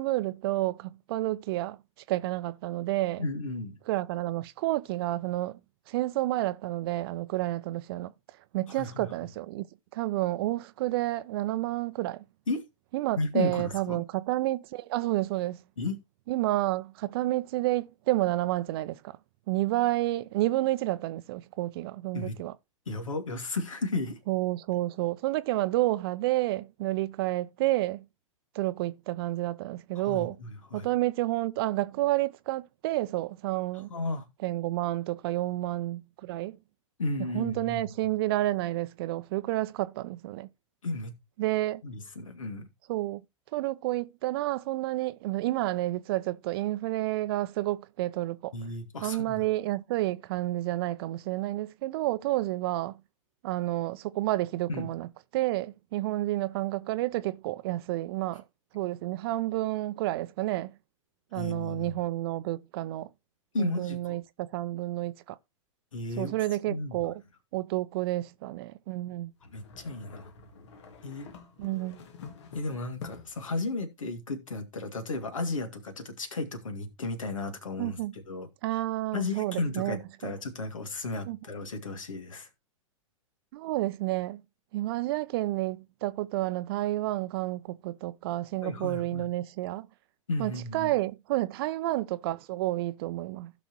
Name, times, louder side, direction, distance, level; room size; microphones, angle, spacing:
voice 1, 0.0-1.8 2.1-3.2 3.9-5.6 5.9-8.1 8.5-9.7 9.9-12.2 12.9-15.6 16.3-19.2 19.5-22.5 24.3-28.0 28.5-30.3 30.7-33.9 34.4-36.6 37.3-40.5 41.4-41.8 42.9-43.2 43.5-48.5 49.0-53.0 53.4-58.4 58.7-60.7 61.3-63.1 63.6-65.4 66.2-67.2 67.5-69.3 71.6-72.0 77.8-78.1 78.6-80.3 81.3-81.4 83.5-84.4 84.7-89.9 90.4-93.5, right 16 dB, 45° right, 0.6 m, -30 dB
voice 2, 3.2-3.8 8.7-9.1 12.5-12.6 13.2-14.0 15.8-16.0 22.1-22.4 22.9-24.2 30.0-30.9 33.9-34.3 37.0-37.9 40.8-41.1 41.8-42.7 48.5-49.5 54.7-54.9 61.3-61.9 63.5-64.2 65.9-66.4 66.7-67.1 69.4-70.3 71.0-71.3 72.5-78.5 79.1-82.5 88.6-89.3 90.3-90.9, left 2 dB, 75° left, 2.2 m, -34 dB
sound 1, 69.4-73.5, left 5 dB, 60° left, 1.9 m, -48 dB
15.5 x 6.0 x 3.0 m
figure-of-eight pair, 105°, 17 cm